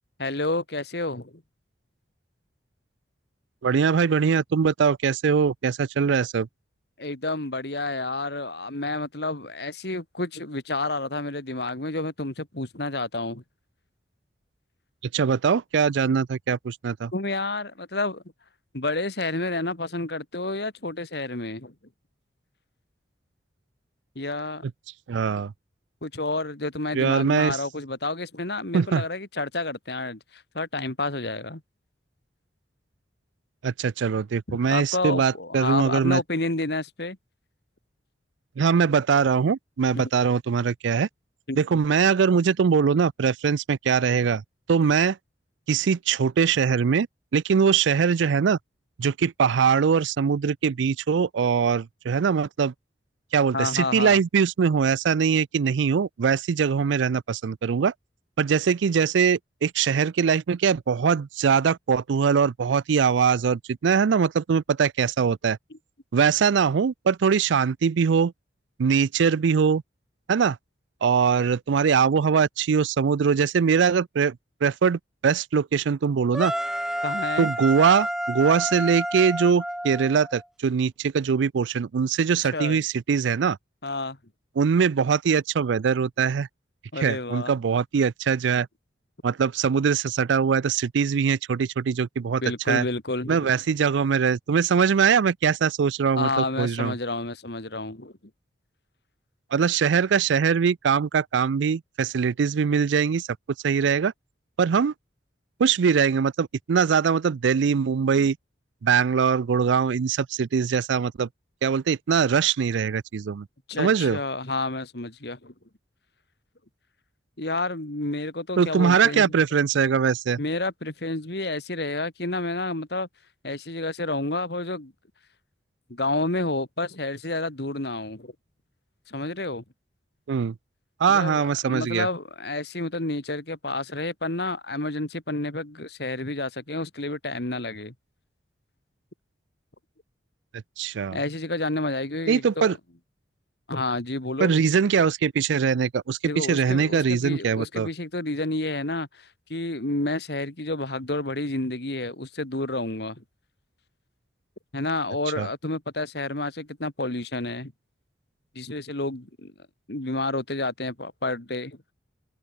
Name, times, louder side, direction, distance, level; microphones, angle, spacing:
voice 1, 0.2-1.3 7.0-13.4 17.1-18.2 18.7-21.7 24.2-24.6 26.0-31.6 34.5-37.2 39.9-40.1 41.5-41.8 53.5-54.2 65.7-65.8 77.0-77.5 82.5-82.8 83.8-84.2 86.9-87.5 92.4-93.5 96.2-98.1 113.7-115.5 117.4-119.3 120.4-123.1 123.4-124.9 125.9-128.3 129.1-129.6 131.1-137.9 141.1-142.7 143.7-144.6 146.3-153.2 154.7-157.7 158.6-159.5 159.9-161.8, left 2 dB, 60° left, 2.3 m, -30 dB
voice 2, 3.6-6.5 15.1-17.1 25.1-25.5 26.9-27.6 28.7-29.0 33.6-36.2 38.6-41.1 41.6-44.4 44.7-45.2 45.7-47.1 47.3-48.6 49.0-52.7 53.3-57.9 58.4-65.6 66.1-68.3 68.8-69.8 70.3-70.6 71.0-76.5 77.4-83.6 84.6-86.5 87.0-88.7 89.2-92.4 92.7-92.9 93.3-96.9 99.5-103.3 103.6-104.1 104.6-104.9 105.6-108.4 108.8-111.3 111.6-113.5 113.8-114.2 118.6-120.4 130.3-130.5 131.0-132.1 140.5-141.2 142.3-142.8 144.4-147.9 155.4-155.5, right 6 dB, 80° right, 0.4 m, -22 dB
sound 1, 76.3-80.4, equal, ahead, 0.8 m, -30 dB
head